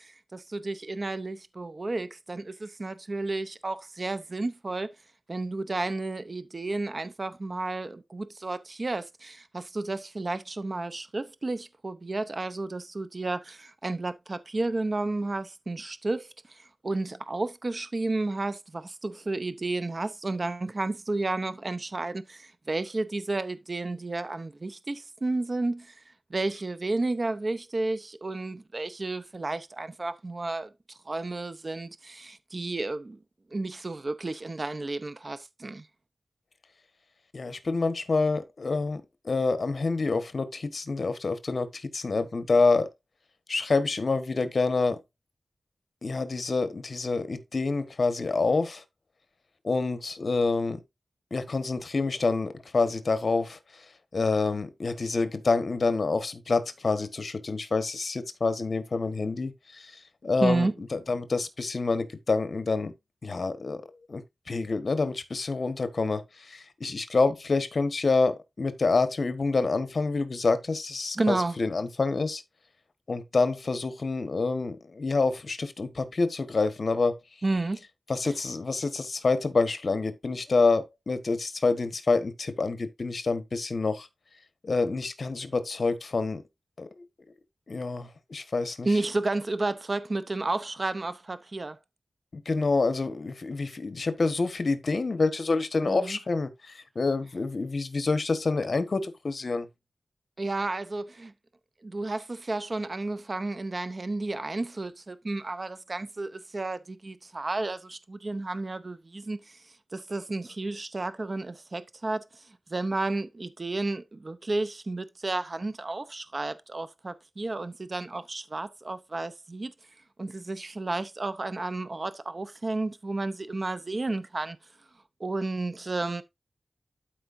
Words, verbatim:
dass du dich innerlich beruhigst, dann ist es natürlich auch sehr sinnvoll, wenn du deine Ideen einfach mal gut sortierst. Hast du das vielleicht schon mal schriftlich probiert? Also, dass du dir ein Blatt Papier genommen hast, 'n Stift und aufgeschrieben hast, was du für Ideen hast, und dann kannst du ja noch entscheiden, welche dieser Ideen dir am wichtigsten sind, welche weniger wichtig und welche vielleicht einfach nur Träume sind, die, ähm, nicht so wirklich in dein Leben passen. Ja, ich bin manchmal, ähm, äh, am Handy auf Notizen auf der auf der Notizen-App, und da schreibe ich immer wieder gerne, ja, diese diese Ideen quasi auf und, ähm, ja, konzentriere mich dann quasi darauf, ähm, ja, diese Gedanken dann aufs Blatt quasi zu schütten. Ich weiß, es ist jetzt quasi in dem Fall mein Handy, ähm, Mhm. da damit das bisschen meine Gedanken dann, ja, äh, pegelt, ne, damit ich bisschen runterkomme. Ich ich glaube, vielleicht könnte ich ja mit der Atemübung dann anfangen, wie du gesagt hast, dass es quasi für Genau. den Anfang ist, und dann versuchen, ähm, ja, auf Stift und Papier zu greifen. Aber Mhm. was jetzt was jetzt das zweite Beispiel angeht, bin ich da mit das zwei den zweiten Tipp angeht, bin ich da 'n bisschen noch, äh, nicht ganz überzeugt von. Äh, ja, ich weiß Nicht nicht. so ganz überzeugt mit dem Aufschreiben auf Papier. Genau, also w wie vi ich habe ja so viele Ideen, welche soll ich denn Mhm. aufschreiben? Äh, w wie wie soll ich das dann einkategorisieren? Ja, also du hast es ja schon angefangen, in dein Handy einzutippen, aber das Ganze ist ja digital. Also Studien haben ja bewiesen, dass das 'n viel stärkeren Effekt hat, wenn man Ideen wirklich mit der Hand aufschreibt auf Papier und sie dann auch schwarz auf weiß sieht und sie sich vielleicht auch an einem Ort aufhängt, wo man sie immer sehen kann. Und, ähm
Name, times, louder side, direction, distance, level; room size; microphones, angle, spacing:
voice 1, 0.0-4.9 5.3-33.2 33.5-35.9 60.4-60.7 71.2-71.6 77.4-77.8 88.9-91.8 95.8-96.2 100.4-101.3 101.8-119.7 120.2-124.6 125.2-126.2, right 2 dB, 45° right, 0.7 m, -32 dB
voice 2, 37.3-42.9 43.5-45.0 46.0-48.8 49.6-50.8 51.3-53.8 54.1-62.9 63.2-63.8 64.1-64.2 64.5-72.4 73.1-77.2 78.1-84.1 84.6-86.4 86.8-87.0 87.7-89.0 92.3-99.7, left 3 dB, 65° left, 1.3 m, -27 dB
12.5 x 5.0 x 2.6 m
wide cardioid pair, 85°, 0 cm